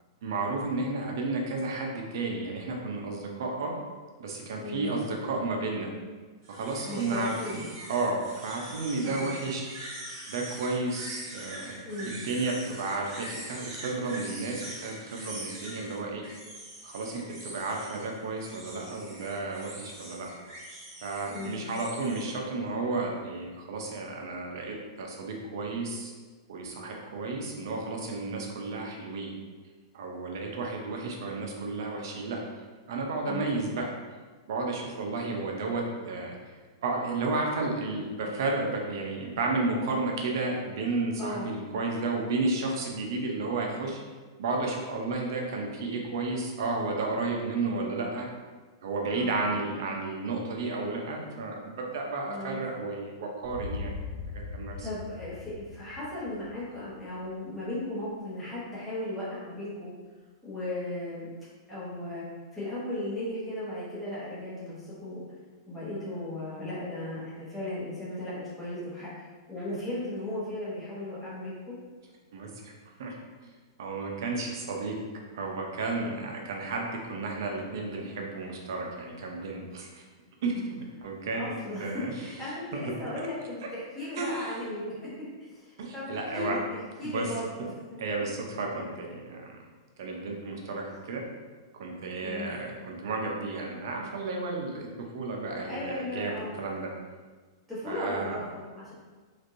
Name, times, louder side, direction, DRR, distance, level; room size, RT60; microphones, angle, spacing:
voice 1, 0.2-3.7 4.2-5.9 6.5-7.6 7.9-9.7 10.3-16.2 16.8-20.3 21.0-26.1 26.5-29.3 29.9-32.4 32.9-33.9 34.5-36.3 36.8-44.0 44.4-48.3 48.8-53.9 54.3-54.9 72.3-72.7 73.0-73.2 73.4-73.5 73.8-75.0 75.3-80.0 80.4-82.1 84.2-84.5 85.8-86.6 87.0-87.3 88.0-89.6 90.0-91.2 91.8-96.9 97.8-98.4, right 3 dB, 65° right, 0 dB, 0.6 m, -32 dB
voice 2, 4.6-4.9 6.9-7.6 9.0-9.3 11.8-12.2 21.3-21.6 33.2-33.5 41.2-41.5 49.1-49.4 52.3-52.6 54.8-59.9 60.4-61.3 61.7-62.3 62.5-65.2 65.7-71.7 81.4-85.1 85.5-88.0 88.7-88.9 92.2-92.5 95.7-96.6 97.7-98.9, left 1 dB, 5° left, -11 dB, 0.9 m, -36 dB
sound 1, 6.4-22.3, right 1 dB, 40° right, 1.5 m, -43 dB
sound 2, 53.4-57.4, left 4 dB, 20° right, 1.3 m, -40 dB
3.1 x 2.5 x 2.6 m, 1.4 s
supercardioid pair, 160°, 2 cm